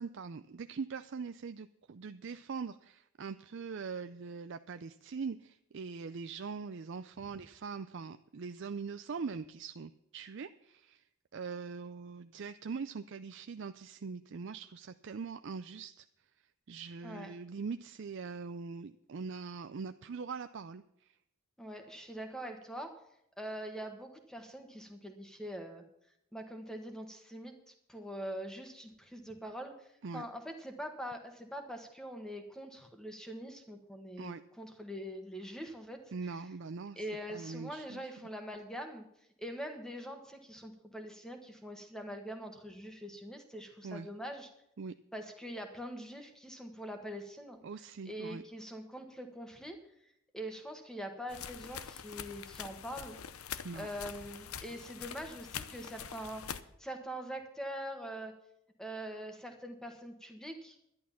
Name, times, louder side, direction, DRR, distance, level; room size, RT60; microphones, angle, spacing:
voice 1, 0.0-11.0 11.3-16.1 16.7-21.2 30.0-30.2 34.2-34.4 36.1-37.0 37.3-38.1 43.8-44.1 44.8-44.9 47.6-48.4 53.6-53.9, right 5 dB, 55° right, 10 dB, 0.4 m, -42 dB
voice 2, 21.6-23.0 23.4-25.8 26.3-27.5 27.9-29.9 30.1-36.0 37.0-39.0 39.4-44.5 45.1-47.6 48.0-49.8 50.3-53.2 53.7-56.4 56.8-58.3 58.8-60.8, equal, 5° left, 5 dB, 1.5 m, -43 dB
sound 1, 51.3-56.6, left 8 dB, 80° left, 0.7 m, -44 dB
11.5 x 11.0 x 5.8 m, 0.79 s
head